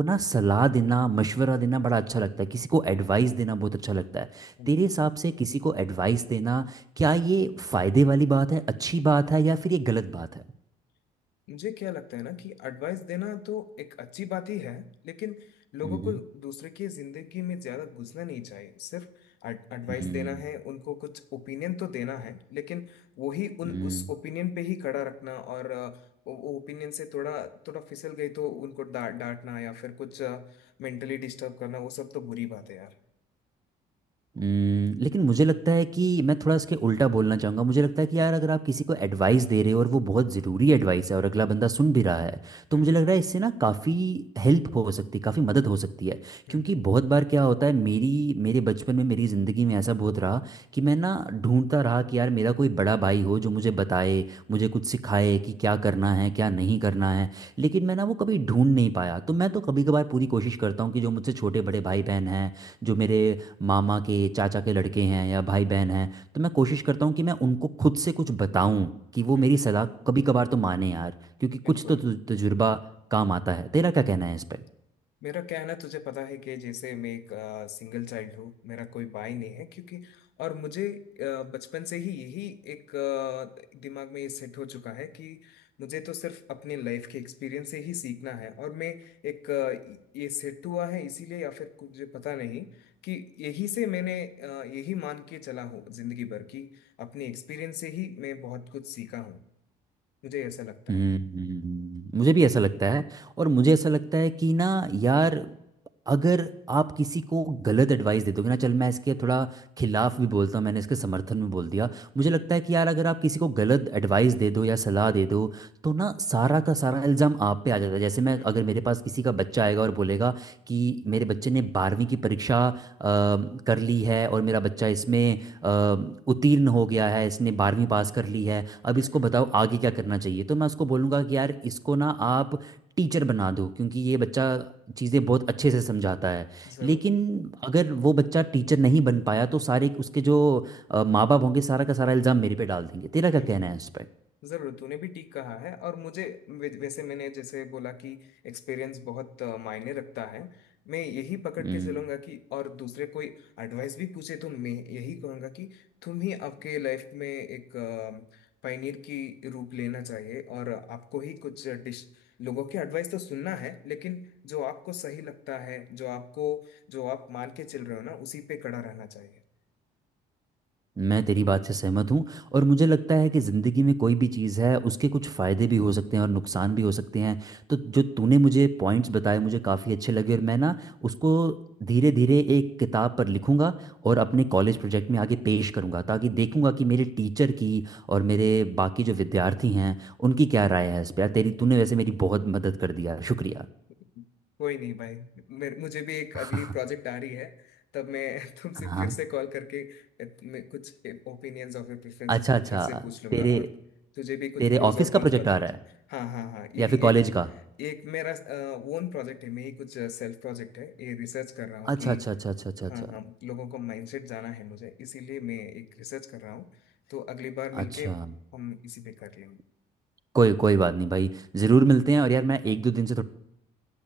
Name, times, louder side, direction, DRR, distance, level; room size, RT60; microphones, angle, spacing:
voice 1, 0.0-10.4 15.8-16.1 20.0-20.4 23.7-24.0 34.4-71.1 71.4-72.8 73.1-74.4 100.9-105.5 106.1-134.7 135.0-143.9 151.6-152.0 171.0-183.7 184.0-193.7 196.3-196.6 198.8-199.1 202.3-203.0 203.3-203.7 204.6-205.7 206.8-207.5 211.9-212.9 217.8-218.3 220.3-223.2, right 4 dB, 20° right, 15 dB, 0.6 m, -24 dB
voice 2, 11.5-15.5 15.7-32.9 38.0-38.1 42.7-43.0 46.5-46.8 69.3-69.6 71.6-72.0 75.2-99.4 100.2-101.0 112.2-112.3 118.3-118.7 128.9-129.3 136.6-137.0 143.4-143.7 144.4-169.3 194.2-194.3 194.6-203.7 204.1-205.6 206.1-207.2 207.8-212.3 212.9-216.7 217.1-218.2 218.5-219.6, left 12 dB, 75° left, 12 dB, 0.8 m, -36 dB
8.5 x 7.3 x 6.8 m, 0.83 s
cardioid pair, 110°, 17 cm